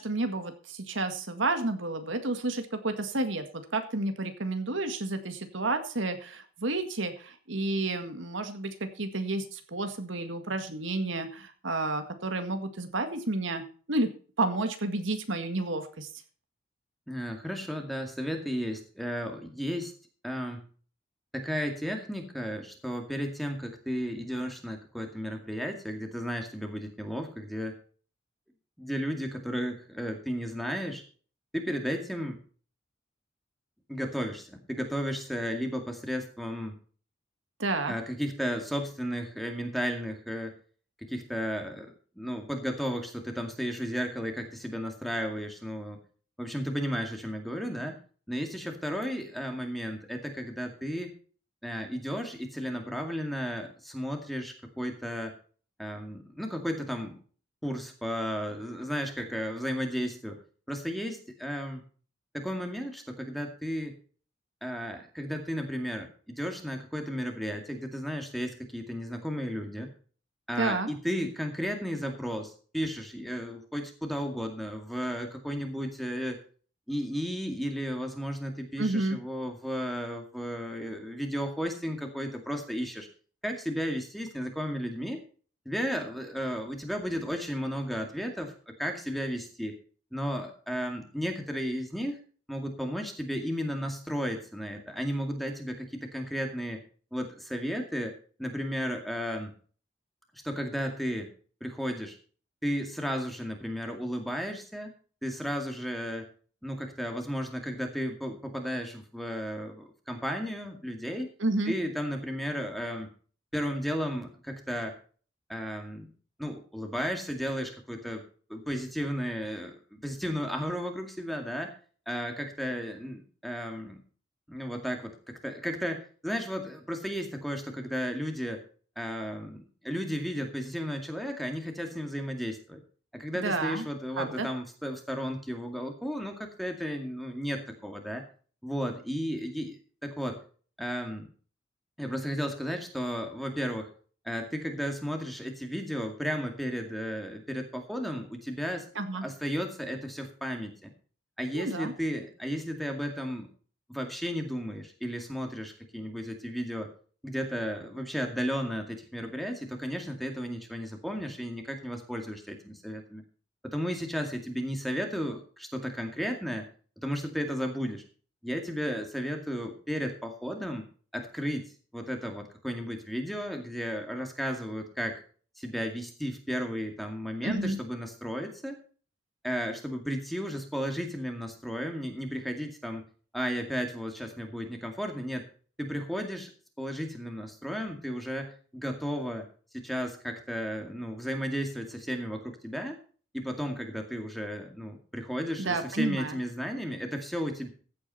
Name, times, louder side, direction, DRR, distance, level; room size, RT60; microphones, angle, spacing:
voice 1, 0.0-13.6 13.9-14.1 14.4-16.1 37.6-37.9 70.6-70.9 78.8-79.2 111.4-111.7 133.3-133.9 134.2-134.5 149.0-149.3 151.5-151.9 177.4-177.8 195.6-196.4, right 2 dB, 85° right, 7 dB, 1.9 m, -30 dB
voice 2, 17.1-19.9 20.2-20.6 21.3-27.8 28.8-31.0 31.5-32.4 33.9-36.8 37.9-40.5 41.0-46.0 46.4-48.0 48.3-51.1 51.6-55.3 55.8-57.2 57.6-60.4 60.7-61.8 62.3-64.0 64.6-69.9 70.5-76.4 76.9-83.1 83.4-85.2 85.7-88.5 88.8-89.7 90.1-92.2 92.5-96.8 97.1-98.1 98.4-99.5 100.4-101.3 101.6-102.2 102.6-104.9 105.2-106.3 106.6-111.3 111.7-113.1 113.5-114.9 115.5-116.1 116.4-118.2 118.5-121.7 122.1-124.0 124.5-128.6 129.0-132.8 133.1-138.2 138.6-140.4 140.8-141.3 142.0-143.9 144.2-148.9 149.2-150.9 151.4-153.5 153.9-156.9 157.2-163.2 163.6-166.7 167.0-168.0 168.4-170.8 171.1-175.2 175.6-178.8 179.4-183.0 183.3-185.5 185.8-186.5 186.8-189.5 189.7-193.0 193.3-197.7, equal, ahead, 4 dB, 2.1 m, -34 dB
15.0 x 8.7 x 4.3 m, 0.41 s
head